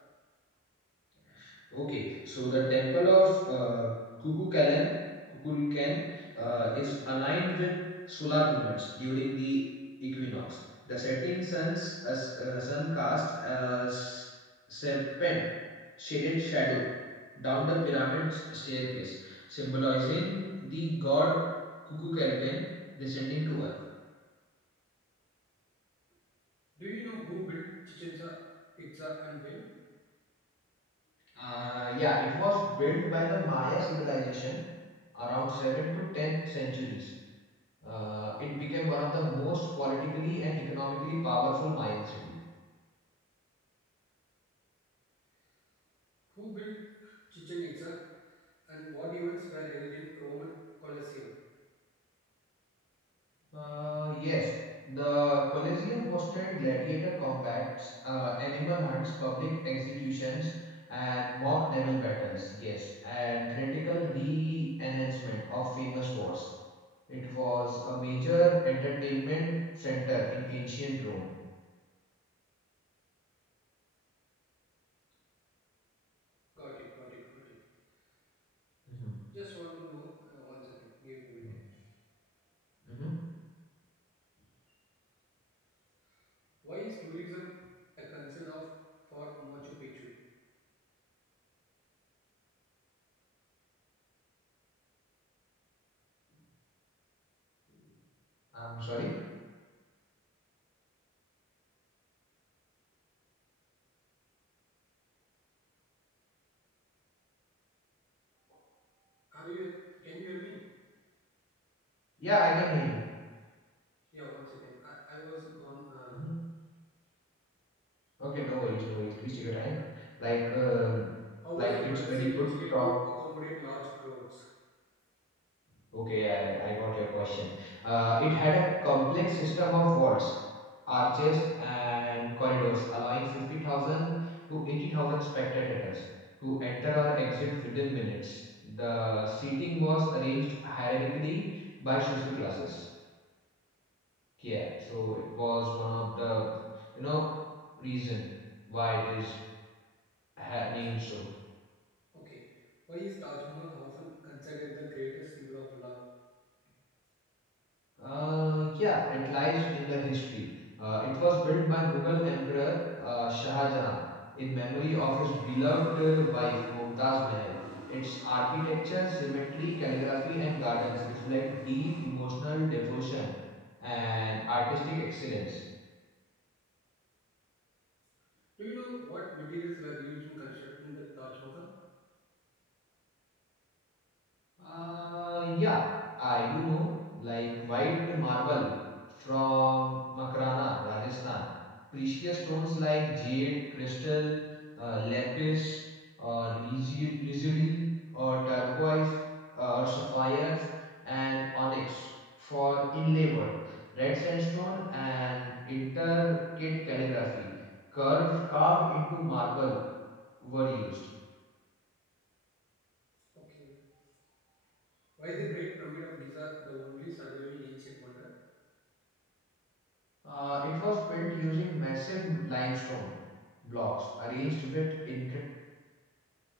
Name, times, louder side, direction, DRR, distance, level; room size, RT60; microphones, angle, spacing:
voice 1, 1.3-3.9 4.2-4.9 5.4-7.7 8.1-9.6 10.0-10.6 10.9-14.2 14.7-15.4 16.0-16.8 17.4-21.4 21.9-22.7 23.0-23.7 31.4-34.6 35.1-37.1 37.8-42.3 53.5-54.5 54.9-60.5 60.9-66.5 67.1-71.3 78.9-79.1 81.4-81.5 82.9-83.1 98.5-99.1 112.2-113.0 116.1-116.3 118.2-121.1 121.5-122.5 122.7-122.9 125.9-130.3 130.9-136.0 136.4-142.9 144.4-146.5 146.9-147.3 147.8-148.2 148.7-149.4 150.4-151.2 158.0-160.5 160.8-164.0 164.3-167.6 167.9-173.3 173.8-175.6 184.6-185.8 186.2-188.7 189.2-191.5 191.9-194.4 194.8-195.8 196.2-197.8 198.1-199.1 199.5-200.6 201.0-202.1 202.4-207.5 207.9-209.8 210.4-211.0 220.2-223.1 223.6-225.4, equal, 60° left, -7 dB, 0.8 m, -31 dB
voice 2, 26.8-28.4 28.8-29.7 46.3-48.0 48.6-51.3 76.6-77.6 79.3-81.8 86.6-87.6 88.0-88.7 89.1-90.1 108.5-108.6 109.3-109.8 110.0-110.6 114.1-116.2 121.4-124.5 150.8-151.0 152.1-152.5 152.9-156.0 178.6-181.7 213.3-213.7 215.2-218.3, right 1 dB, 25° left, -14 dB, 0.7 m, -43 dB
sound 1, 165.0-172.1, right 1 dB, 55° right, 0.5 m, -47 dB
2.5 x 2.1 x 2.3 m, 1.4 s
head